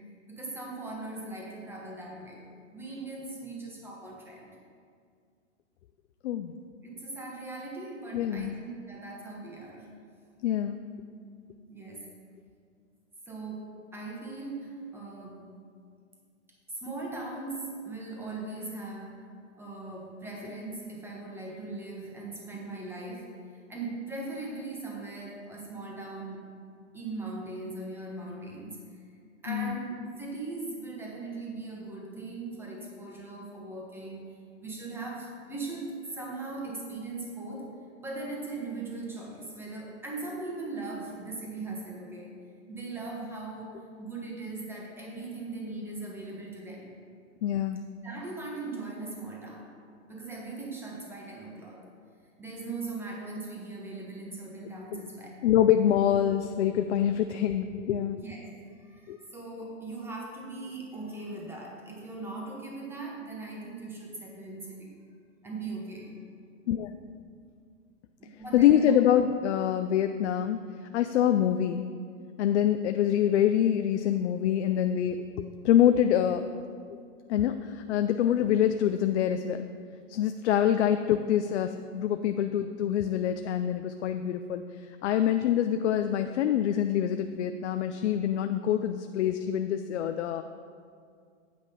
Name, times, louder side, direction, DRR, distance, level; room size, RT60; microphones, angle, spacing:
voice 1, 0.3-2.4 2.7-4.5 6.8-9.9 11.7-12.1 13.3-15.6 16.8-26.5 26.9-29.0 29.4-34.2 34.6-37.7 38.0-42.3 42.7-46.9 48.0-49.7 50.1-51.9 52.4-55.4 57.3-57.4 58.2-58.5 58.8-64.9 65.4-66.2 68.2-68.8 80.8-80.9, right 3 dB, 5° right, -2 dB, 1.3 m, -39 dB
voice 2, 8.1-8.6 10.4-10.8 29.5-29.8 47.4-47.8 54.9-55.0 55.4-58.2 59.1-59.2 66.7-66.9 68.5-70.6 70.9-71.8 72.4-76.4 77.3-79.7 80.1-90.4, left 10 dB, 65° left, 8 dB, 0.5 m, -25 dB
8.6 x 5.0 x 5.4 m, 2.2 s
hypercardioid pair, 140°, 38 cm